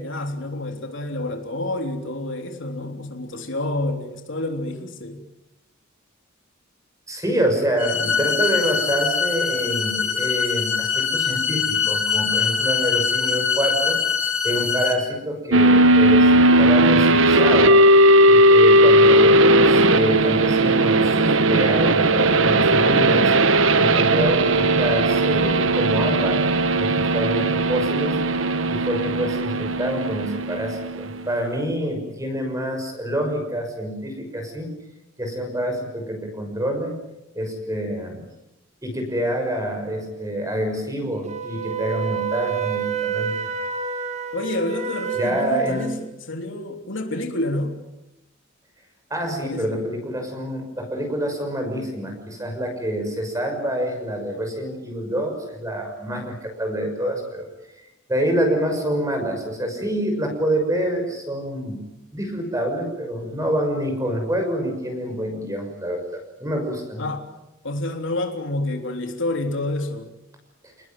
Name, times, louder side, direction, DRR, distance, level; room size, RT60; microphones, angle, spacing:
voice 1, 0.0-5.2 44.3-46.0 46.3-47.8 49.2-49.8 67.0-67.3 67.6-70.2, left 1 dB, 65° left, 4 dB, 3.5 m, -28 dB
voice 2, 7.1-14.0 14.4-17.8 18.2-21.2 21.5-23.3 23.7-26.5 26.7-28.2 28.7-34.7 35.2-37.0 37.3-38.3 38.8-43.3 45.2-45.9 49.1-57.5 58.1-61.8 62.1-67.0, right 1 dB, 15° right, 4 dB, 6.4 m, -26 dB
sound 1, 7.8-14.9, left 6 dB, 85° left, 5.2 m, -23 dB
sound 2, 15.5-31.3, right 1 dB, 65° right, 1.2 m, -17 dB
Wind instrument woodwind instrument, 41.3-46.0, right 6 dB, 35° right, 2.0 m, -28 dB
29.5 x 20.0 x 9.2 m, 0.95 s
head